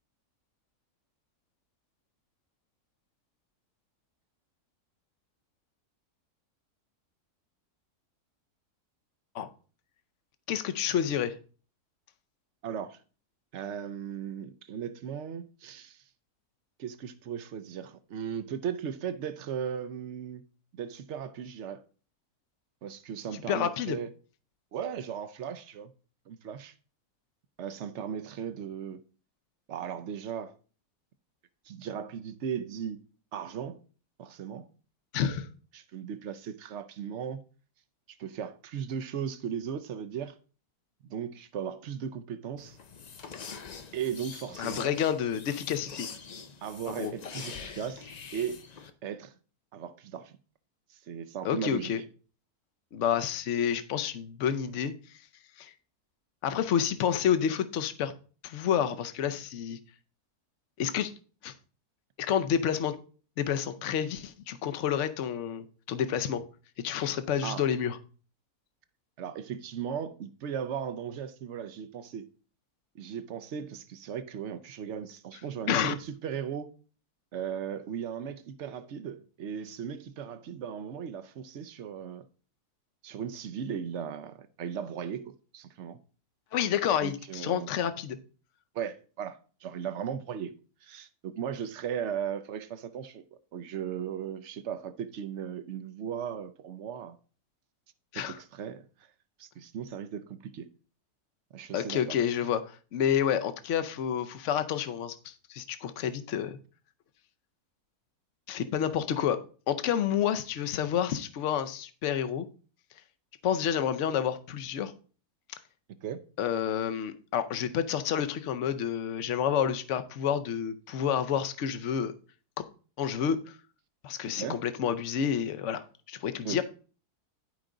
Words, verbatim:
Oh, qu'est-ce que tu choisirais? Alors, euh, honnêtement, qu'est-ce que je pourrais choisir? Hmm, peut-être le fait d'être euh, d'être super rapide, je dirais. Parce que ça me Super rapide? permettrait. Ouais, genre un flash, tu vois, comme flash. Euh, ça me permettrait de. Bah, alors, déjà, qui dit rapidité dit argent, forcément. Je peux me déplacer très rapidement. Je peux faire plus de choses que les autres, ça veut dire. Donc, je peux avoir plus de compétences. Et donc, Un vrai forcément, gain de d'efficacité, avoir, en gros. être plus efficace et être, avoir plus d'argent. C'est, c'est un peu Ok, ma ok. logique. Bah, c'est, je pense, une bonne idée. Après, faut aussi penser aux défauts de ton super pouvoir, parce que là, si, est-ce que, est-ce qu'en te déplacement, déplaçant très vite, tu contrôlerais ton, ton déplacement et tu foncerais pas juste dans les Ah, murs? alors effectivement, il peut y avoir un danger à ce niveau-là. J'y ai pensé. J'y ai pensé parce que c'est vrai que, ouais, en plus, je regarde une- en ce moment, je vois une série de super-héros euh, où il y a un mec hyper rapide. Et ce mec hyper rapide, ben, à un moment, il a foncé sur, euh, sur une civile et il l'a ah, il l'a broyé, quoi, tout simplement. Ah oui, d'accord, il Donc, est vraiment euh, très rapide. ouais, voilà. Genre, il l'a vraiment broyé, quoi. Donc, moi, je serais. Euh, faudrait que je fasse attention, quoi. Faut que je. Euh, je sais pas, enfin, peut-être qu'il y a une, une voie euh, pour moi, peut-être exprès, parce que sinon, ça risque d'être compliqué. Ah, je suis assez Ok, ok, d'accord. je vois. Mais ouais, en tout cas, faut, faut faire attention, hein, parce que si tu cours très vite, euh, fais pas n'importe quoi. En tout cas, moi, si tu veux savoir si je pouvais avoir un super héros, je pense déjà j'aimerais bien en avoir plusieurs. Ok. Euh, alors, je vais pas te sortir le truc en mode euh, j'aimerais avoir le super pouvoir de pouvoir avoir ce que je veux quand, quand je veux, parce que c'est Ok. complètement abusé et euh, voilà, je te pourrais tout dire. Hmm.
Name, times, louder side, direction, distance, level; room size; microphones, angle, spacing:
voice 1, 10.5-11.4 23.5-24.0 35.1-35.5 44.6-46.1 47.0-47.1 51.4-52.0 52.9-54.9 55.6-55.7 56.4-58.1 58.4-59.8 60.8-61.1 61.4-61.5 62.2-63.0 63.4-66.4 66.8-68.0 75.7-75.9 86.5-88.2 98.1-98.4 101.7-106.6 108.5-109.4 109.7-112.5 113.4-114.9 116.4-122.1 123.0-123.5 124.0-126.6, left 8 dB, 60° left, 0.9 m, -29 dB
voice 2, 12.6-13.0 13.5-16.0 16.8-20.4 20.7-21.8 22.8-24.1 24.7-25.9 26.3-26.7 27.6-29.0 29.7-30.6 31.7-33.0 33.3-33.8 34.2-34.7 35.7-37.4 38.1-40.4 41.1-42.8 43.9-45.0 46.6-48.6 49.0-49.3 49.7-50.4 51.1-51.9 67.4-67.7 69.2-72.3 72.9-76.7 77.3-82.3 83.0-86.0 87.0-87.7 88.7-90.5 90.8-97.2 98.1-98.8 99.4-100.7 101.5-102.2 116.0-116.2 124.4-124.6 126.4-126.6, right 8 dB, 60° right, 0.8 m, -37 dB
sound 1, 42.6-48.9, left 6 dB, 75° left, 0.3 m, -44 dB
11.5 x 5.0 x 3.8 m
omnidirectional pair, 1.7 m